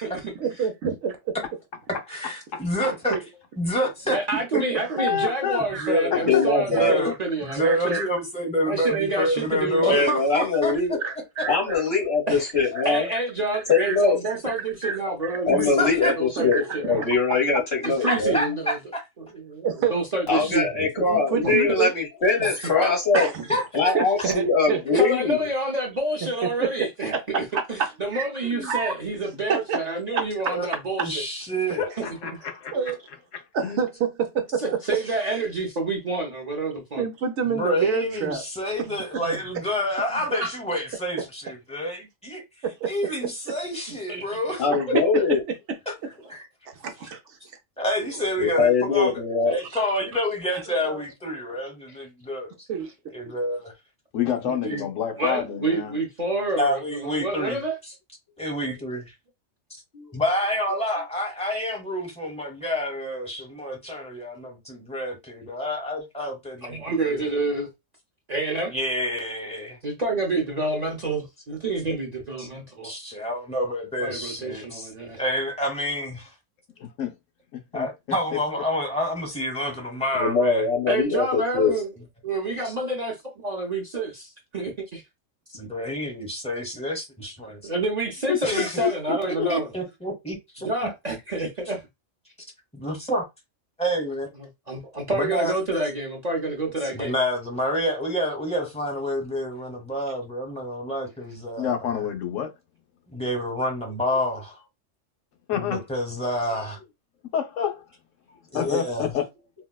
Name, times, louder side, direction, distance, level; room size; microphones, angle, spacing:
voice 1, 0.4-1.3 3.1-3.2 4.5-5.3 5.7-5.9 6.7-6.8 7.5-8.1 11.0-11.8 12.8-12.9 13.7-14.0 14.2-15.4 16.4-17.1 18.0-18.1 19.6-20.0 21.1-21.9 23.1-23.5 23.9-25.0 26.2-27.2 27.5-27.6 28.1-28.3 28.6-28.9 29.5-29.8 30.1-30.2 32.7-33.0 33.5-34.8 37.0-38.4 42.6-42.9 44.7-45.0 46.8-47.2 50.5-51.0 52.7-52.9 53.3-53.4, right 6 dB, 65° right, 0.9 m, -28 dB
voice 2, 2.1-3.2 3.6-4.2 4.5-4.6 5.6-6.1 6.6-7.1 7.4-11.0 11.4-11.5 15.5-16.1 17.8-19.0 20.4-20.5 22.4-23.9 28.4-28.7 30.5-30.7 31.0-31.8 37.5-42.4 42.8-45.2 45.9-46.0 46.3-46.4 47.8-49.2 49.5-52.5 53.1-53.7 54.4-54.9 56.5-57.6 58.4-59.1 60.1-67.4 68.7-69.8 72.4-72.5 72.8-74.9 75.2-76.3 77.7-80.7 82.6-82.7 85.5-87.7 88.4-88.8 89.5-90.9 91.4-91.5 92.7-93.3 93.8-94.3 95.1-95.5 96.9-102.0 103.1-104.6 105.5-106.8 108.5-109.1, equal, 5° left, 0.9 m, -28 dB
voice 3, 4.1-8.0 8.6-10.1 12.3-12.5 12.8-15.9 16.2-17.1 17.8-18.8 19.2-21.0 21.4-21.8 22.4-22.5 24.9-31.1 32.0-32.1 34.6-37.0 38.9-39.4 40.1-40.5 44.1-44.2 51.9-52.0 55.2-57.8 66.6-67.7 68.3-68.7 69.8-72.9 74.0-75.2 80.9-81.9 82.2-85.0 87.6-89.7 90.6-91.8 94.4-97.1, right 2 dB, 40° right, 0.7 m, -28 dB
voice 4, 5.0-5.7 6.1-6.5 7.1-7.2 31.7-32.8 33.6-33.8 54.1-55.9 76.8-77.1 77.7-78.2 88.3-89.5 101.6-102.5 105.5-105.8 107.3-107.8 108.5-109.3, left 8 dB, 80° left, 1.1 m, -28 dB
voice 5, 6.3-7.0 9.8-11.0 11.5-13.1 13.7-14.2 15.5-18.3 20.3-23.3 23.7-25.4 44.6-45.4 48.4-49.6 59.9-60.1 80.2-81.7, left 4 dB, 55° left, 1.4 m, -22 dB
4.3 x 2.1 x 2.2 m
omnidirectional pair, 1.3 m